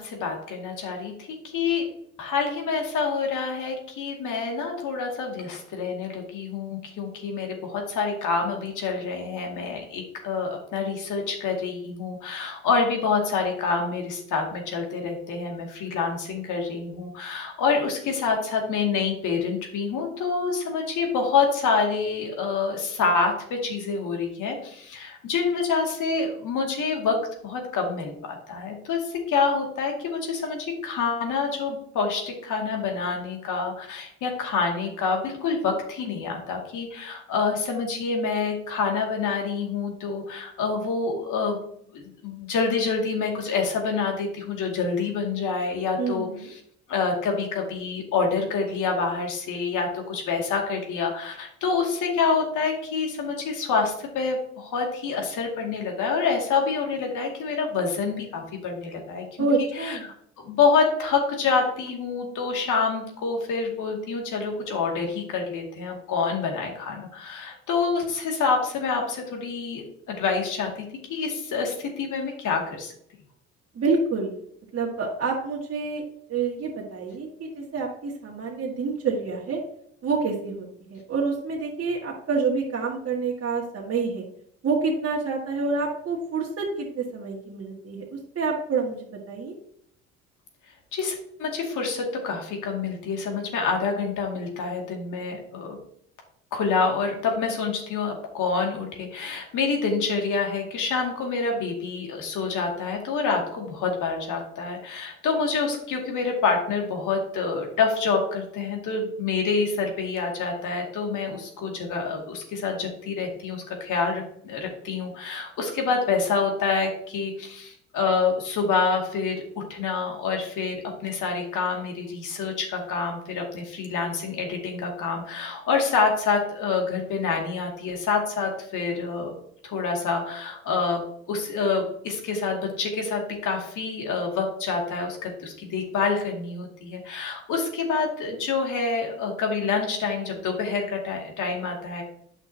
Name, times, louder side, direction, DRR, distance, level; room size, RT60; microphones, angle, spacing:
voice 1, 0.0-1.9 2.2-27.2 27.4-41.6 41.9-46.3 46.9-59.5 59.8-72.9 90.9-95.8 96.5-129.4 129.6-142.0, left 5 dB, 60° left, 2 dB, 2.3 m, -27 dB
voice 2, 46.0-46.5 59.4-60.1 73.7-74.4 74.7-79.6 80.0-84.3 84.6-89.5, right 4 dB, 40° right, -3 dB, 1.9 m, -28 dB
8.9 x 6.0 x 2.8 m, 0.68 s
hypercardioid pair, 60°, 34 cm